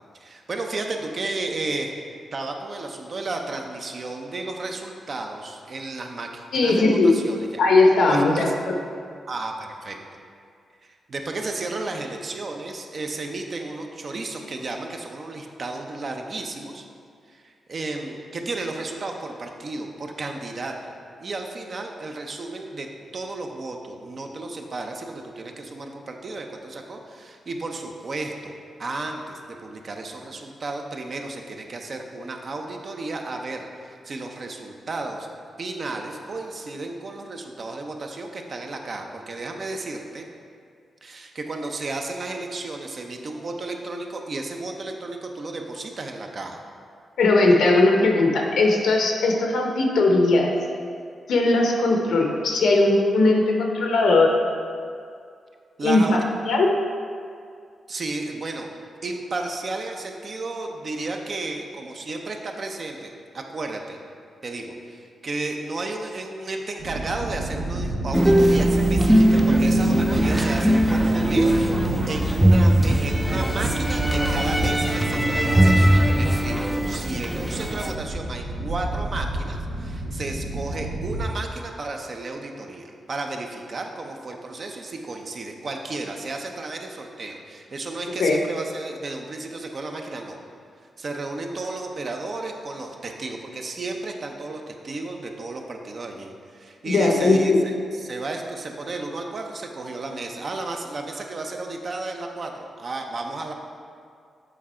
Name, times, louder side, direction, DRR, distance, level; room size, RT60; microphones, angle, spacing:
voice 1, 0.1-1.9 2.3-7.6 8.1-8.5 9.3-10.0 10.8-16.8 17.3-20.9 21.2-28.5 28.8-35.3 35.6-40.2 41.0-46.6 55.8-56.2 57.9-58.7 59.0-64.0 64.4-76.6 76.9-90.4 91.0-103.5, right 2 dB, 50° right, 3 dB, 0.6 m, -33 dB
voice 2, 6.5-7.1 7.6-8.8 47.2-50.5 51.3-54.3 55.8-56.2 56.5-56.7 88.2-88.4 96.8-97.6, left 2 dB, 85° left, 1 dB, 0.8 m, -19 dB
sound 1, 66.8-81.3, right 1 dB, 90° right, 0.9 m, -30 dB
sound 2, 68.1-77.9, right 1 dB, 5° right, 0.4 m, -20 dB
7.1 x 3.6 x 4.3 m, 2.3 s
cardioid pair, 90°, 0 cm